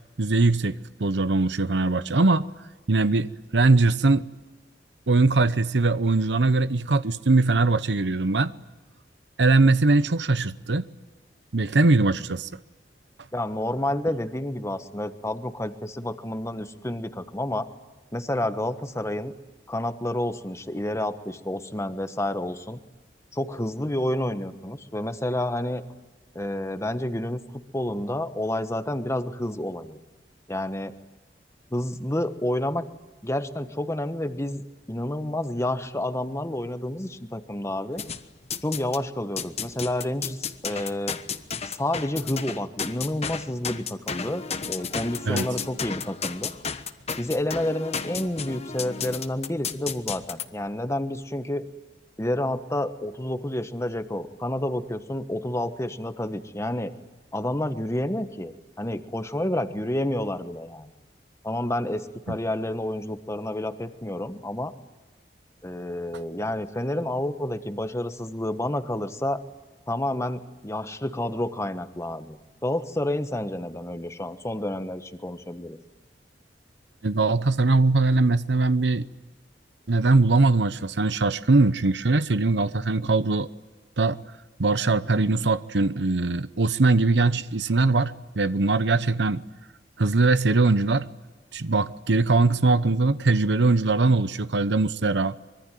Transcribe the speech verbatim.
Yüzdeyi yüksek futbolculardan oluşuyor Fenerbahçe ama yine bir Rangers'ın oyun kalitesi ve oyuncularına göre iki kat üstün bir Fenerbahçe görüyordum ben. Elenmesi beni çok şaşırttı. Beklemiyordum açıkçası. Ya normalde dediğim gibi aslında kadro kalitesi bakımından üstün bir takım ama mesela Galatasaray'ın kanatları olsun işte ileri attı işte Osimhen vesaire olsun. Çok hızlı bir oyun oynuyorsunuz ve mesela hani e, bence günümüz futbolunda olay zaten biraz da hız olayı. Yani hızlı oynamak gerçekten çok önemli ve biz inanılmaz yaşlı adamlarla oynadığımız için takımda abi çok yavaş kalıyoruz. Mesela Rangers e, sadece hız odaklı, inanılmaz hızlı bir takımdı. E, kondisyonları çok iyi bir takımdı. Bizi elemelerinin en büyük sebeplerinden birisi de bu zaten. Yani neden biz? Çünkü ileri hatta otuz dokuz yaşında Dzeko, kanada bakıyorsun otuz altı yaşında Tadic. Yani adamlar yürüyemiyor ki. Hani koşmayı bırak, yürüyemiyorlar bile yani. Tamam ben eski kariyerlerine, oyunculuklarına bir laf etmiyorum ama e, yani Fener'in Avrupa'daki başarısızlığı bana kalırsa tamamen yaşlı kadro kaynaklı abi. Galatasaray'ın sence neden öyle şu an? Son dönemler için konuşabiliriz. Galatasaray'ın Avrupa'da elenmesine ben bir neden bulamadım açıkçası. Yani şaşkınım çünkü şöyle söyleyeyim Galatasaray'ın kadroda Barış Alper, Yunus Akgün, e, Osimhen gibi genç isimler var ve bunlar gerçekten hızlı ve seri oyuncular. Bak geri kalan kısma baktığımızda da tecrübeli oyunculardan oluşuyor. Kalede Muslera,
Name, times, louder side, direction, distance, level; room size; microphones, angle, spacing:
voice 1, 0.2-2.5 2.9-4.3 5.1-8.5 9.4-10.8 11.5-12.5 45.3-45.5 77.0-79.1 79.9-83.5 84.0-84.2 84.6-89.4 90.0-91.1 91.5-95.3, right 3 dB, 80° right, 0.9 m, -21 dB
voice 2, 13.3-17.7 18.1-19.3 19.7-22.8 23.3-25.8 26.3-27.4 27.7-30.0 30.5-30.9 31.7-32.9 33.2-34.6 34.9-38.0 38.6-41.2 41.6-46.5 47.2-51.7 52.2-56.9 57.3-60.9 61.4-64.7 65.6-69.4 69.9-72.4 72.6-75.8, left 1 dB, 15° left, 1.3 m, -29 dB
sound 1, 38.0-39.0 39.4-50.5, left 6 dB, 40° left, 1.2 m, -33 dB
25.0 x 23.5 x 9.3 m
head